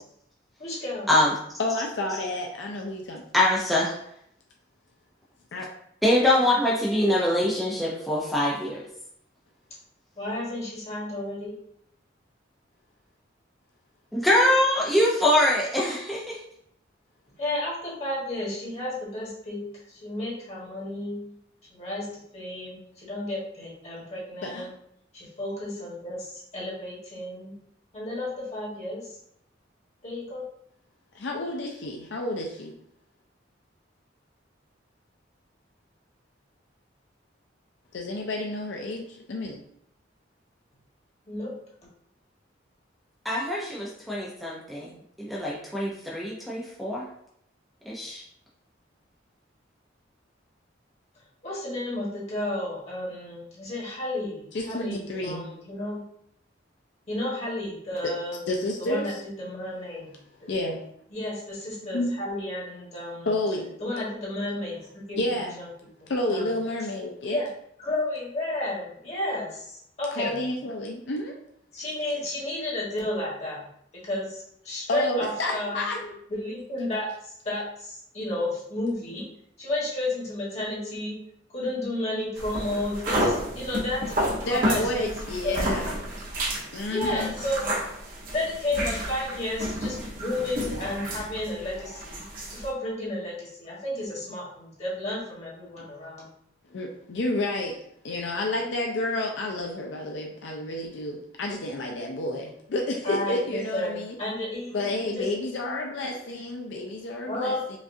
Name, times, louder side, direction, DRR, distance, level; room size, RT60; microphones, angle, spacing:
voice 1, 0.6-1.1 10.2-11.5 17.4-21.2 21.7-22.1 22.3-24.7 25.1-27.5 27.9-29.2 30.0-30.4 41.3-41.5 51.4-56.0 57.1-58.4 58.8-59.1 59.4-60.1 61.1-63.3 63.8-64.8 65.1-65.7 66.0-66.5 67.3-67.5 67.8-70.3 71.7-73.6 74.0-75.8 76.3-79.3 79.6-81.2 81.5-85.9 86.9-87.7 88.3-92.2 92.5-96.3 103.0-104.8 105.1-105.3 107.2-107.8, left 1 dB, 35° left, -6 dB, 1.5 m, -32 dB
voice 2, 1.6-3.2 5.5-5.7 24.4-24.7 31.1-32.7 37.9-39.6 54.5-55.5 58.5-59.2 60.5-60.8 61.9-62.1 63.3-63.7 65.2-65.6 66.1-67.4 70.1-71.3 74.9-76.2 84.4-85.8 86.7-87.3 96.7-97.8 98.0-104.2 104.7-107.8, left 1 dB, 70° left, 1 dB, 0.5 m, -30 dB
voice 3, 3.3-4.0 6.0-8.8 14.1-16.4 43.2-44.9 45.2-47.0 47.9-48.2, left 1 dB, ahead, -5 dB, 0.5 m, -23 dB
sound 1, 82.4-92.7, equal, 50° right, 0.8 m, -31 dB
5.1 x 2.4 x 2.6 m, 0.71 s
head